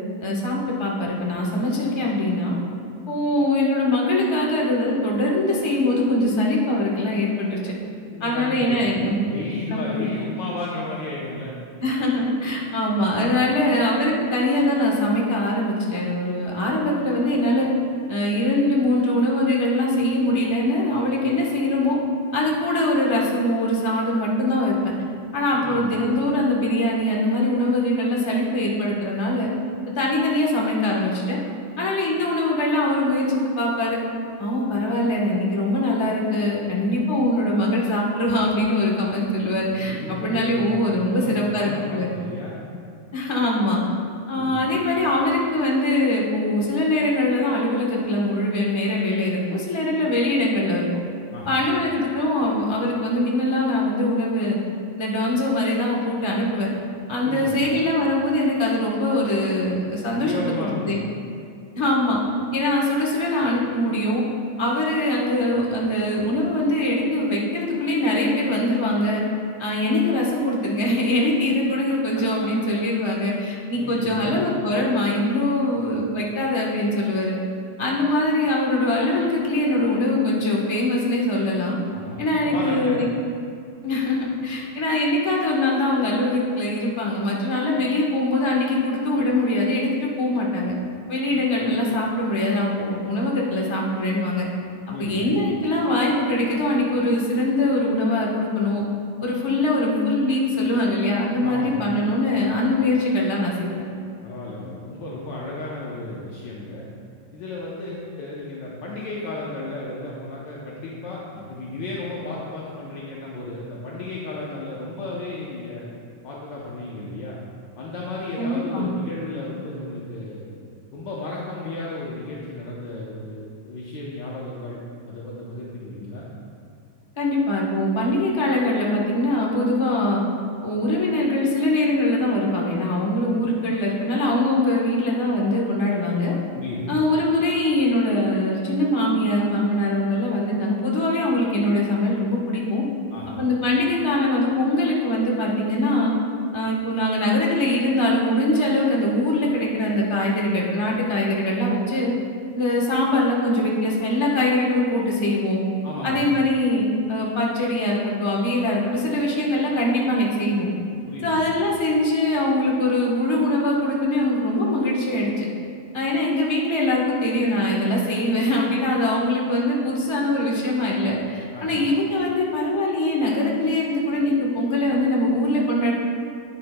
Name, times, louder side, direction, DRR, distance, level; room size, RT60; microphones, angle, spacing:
voice 1, 0.2-2.5 3.1-7.7 8.2-9.3 9.7-10.1 11.8-17.7 18.1-22.0 22.3-24.9 25.3-29.5 29.9-31.4 31.8-34.0 34.4-42.1 43.1-43.8 44.3-50.9 51.5-54.6 55.0-56.7 57.1-61.0 61.7-62.2 62.5-64.2 64.6-69.2 69.6-77.4 77.8-81.8 82.2-83.1 83.8-90.7 91.1-94.5 95.0-98.8 99.2-103.8 118.4-118.9 127.2-130.2 130.6-136.3 136.9-142.8 143.4-146.1 146.5-152.1 152.5-155.6 156.0-160.7 161.2-165.4 165.9-175.9, left 1 dB, 20° left, -3 dB, 0.7 m, -22 dB
voice 2, 8.0-8.8 9.1-11.5 25.5-26.0 39.7-42.5 44.4-44.8 51.3-51.6 57.2-57.7 60.1-61.0 72.0-72.5 73.8-74.4 81.9-83.0 94.9-95.4 101.4-101.8 104.2-106.9 107.3-115.9 116.2-117.4 117.8-120.5 120.9-124.8 125.1-126.2 136.5-137.0 143.1-143.4 155.8-156.3 161.1-161.5 171.5-171.8, left 2 dB, 70° left, -5 dB, 1.5 m, -33 dB
10.0 x 9.4 x 2.2 m, 2.4 s
omnidirectional pair, 2.1 m